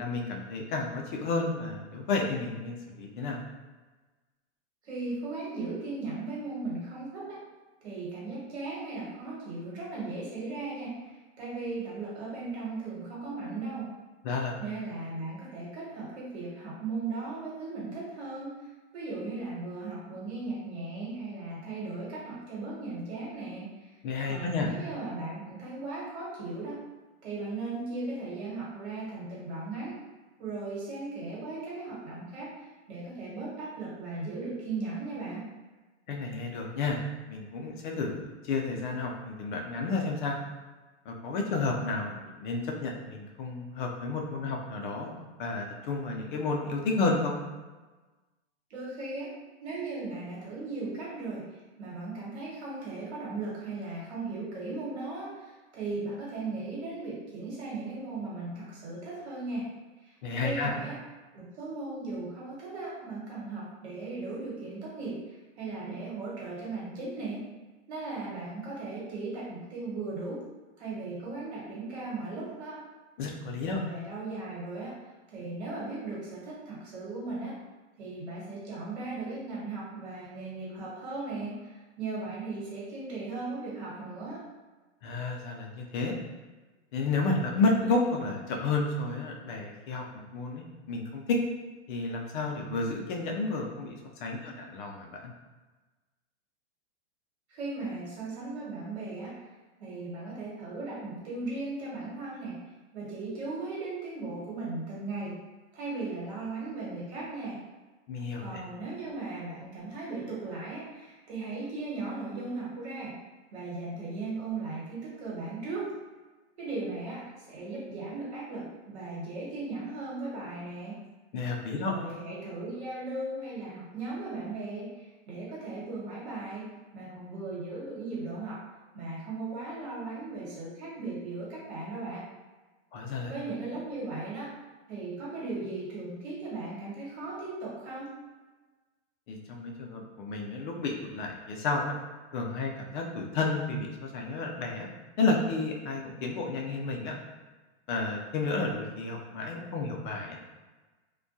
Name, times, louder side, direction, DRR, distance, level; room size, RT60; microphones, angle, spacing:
voice 1, 0.0-3.4 14.2-14.6 24.0-24.7 36.1-40.4 41.1-47.3 60.2-60.7 73.2-73.8 85.0-86.2 86.9-91.4 91.9-95.3 108.1-108.4 121.3-121.9 132.9-133.3 139.3-141.9 142.3-144.9 145.2-147.1 147.9-150.5, left 3 dB, 45° left, 0 dB, 0.5 m, -31 dB
voice 2, 4.8-7.4 7.8-13.9 14.6-18.7 18.9-23.7 24.3-26.9 27.2-30.0 30.4-35.4 48.7-59.7 60.0-60.1 60.4-61.0 61.3-67.5 67.9-70.4 70.8-72.8 73.6-74.9 75.3-77.6 78.0-84.4 97.5-99.4 99.8-102.6 102.9-105.4 105.7-107.6 108.4-113.1 113.5-115.9 116.6-121.0 121.7-126.7 126.9-128.6 128.9-132.3 133.2-134.6 134.9-138.1, right 3 dB, 65° right, -6 dB, 1.3 m, -37 dB
2.2 x 2.2 x 2.6 m, 1.3 s
hypercardioid pair, 145°, 35 cm